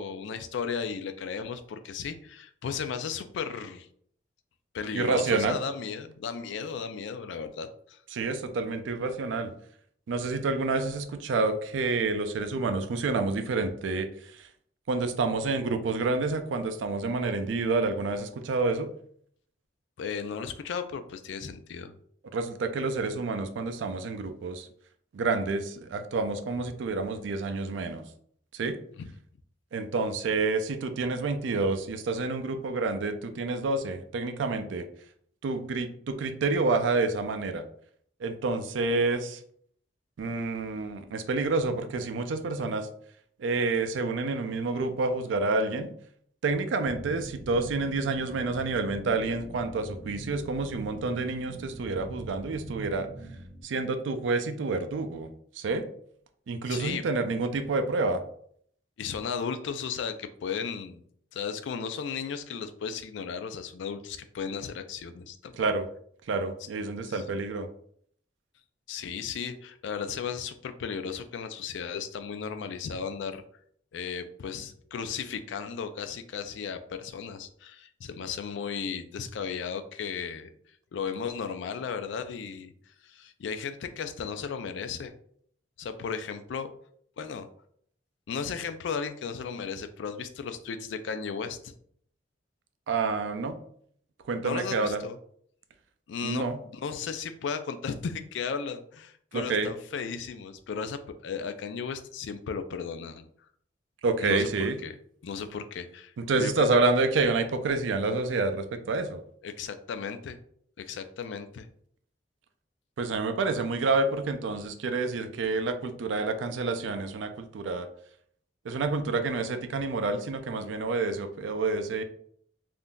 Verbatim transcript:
una historia y le creemos porque sí, pues se me hace súper peligroso. Irracional. O sea, da miedo, da miedo, da miedo, la verdad. Sí, es totalmente irracional. No sé si tú alguna vez has escuchado que los seres humanos funcionamos diferente cuando estamos en grupos grandes a cuando estamos de manera individual. ¿Alguna vez has escuchado eso? Eh, no lo he escuchado, pero pues tiene sentido. Resulta que los seres humanos cuando estamos en grupos grandes actuamos como si tuviéramos diez años menos, ¿sí? Entonces, si tú tienes veintidós y estás en un grupo grande, tú tienes doce, técnicamente, tu, gri- tu criterio baja de esa manera. Entonces, mm, es peligroso porque si muchas personas eh, se unen en un mismo grupo a juzgar a alguien, técnicamente, si todos tienen diez años menos a nivel mental y en cuanto a su juicio, es como si un montón de niños te estuviera juzgando y estuviera siendo tu juez y tu verdugo, ¿sí? Incluso sin Sí, tener ningún tipo de prueba. y son adultos, o sea, que pueden, ¿sabes? Como no son niños que los puedes ignorar, o sea, son adultos que pueden hacer acciones también. Claro, claro, y ahí es donde está el peligro. Sí, sí, la verdad se me hace súper peligroso que en la sociedad está muy normalizado andar, eh, pues, crucificando casi, casi a personas. Se me hace muy descabellado que lo vemos normal, la verdad, y, y hay gente que hasta no se lo merece. O sea, por ejemplo, bueno, no es ejemplo de alguien que no se lo merece, pero ¿has visto los tweets de Kanye West? Ah, no, ¿No cuéntame los qué has ahora. visto? No, No, no sé si pueda contarte de qué hablan, pero ok, están feísimos. Pero a, esa pe- eh, a Kanye West siempre lo perdonan. ok, No sé por sí. qué, no sé por qué. Entonces Eh, estás hablando de que hay una hipocresía en la sociedad respecto a eso. exactamente, exactamente. Pues a mí me parece muy grave porque entonces quiere decir que la cultura de la cancelación es una cultura, es una cultura que no es ética ni moral, sino que más bien obedece, obedece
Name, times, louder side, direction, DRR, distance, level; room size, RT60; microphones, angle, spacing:
voice 1, 0.0-3.9 4.7-8.0 20.0-21.9 29.0-29.1 56.7-57.0 59.0-61.0 61.3-65.7 67.0-67.2 68.9-73.4 73.9-80.5 80.9-82.7 83.0-85.1 85.8-86.7 87.2-87.5 88.3-91.7 94.4-95.2 96.1-103.3 104.2-104.5 104.8-104.9 105.2-106.7 109.4-110.4 110.8-111.7, left 6 dB, 75° left, 10 dB, 0.3 m, -35 dB
voice 2, 4.9-5.6 8.1-9.5 10.1-14.5 14.9-18.9 22.3-24.7 25.1-28.0 28.5-28.8 29.7-34.9 35.4-37.6 38.2-39.4 40.2-42.9 43.4-45.9 46.4-53.1 53.6-55.3 55.6-55.8 56.5-58.2 65.6-65.9 66.3-67.7 92.9-93.6 94.3-95.0 96.2-96.6 99.3-99.7 104.0-104.8 106.2-109.2 113.0-117.9 118.6-122.0, right 3 dB, 80° right, 8 dB, 0.4 m, -28 dB
sound 1, 46.8-53.6, right 1 dB, 20° left, 1.3 m, -43 dB
3.5 x 2.5 x 2.2 m, 0.63 s
head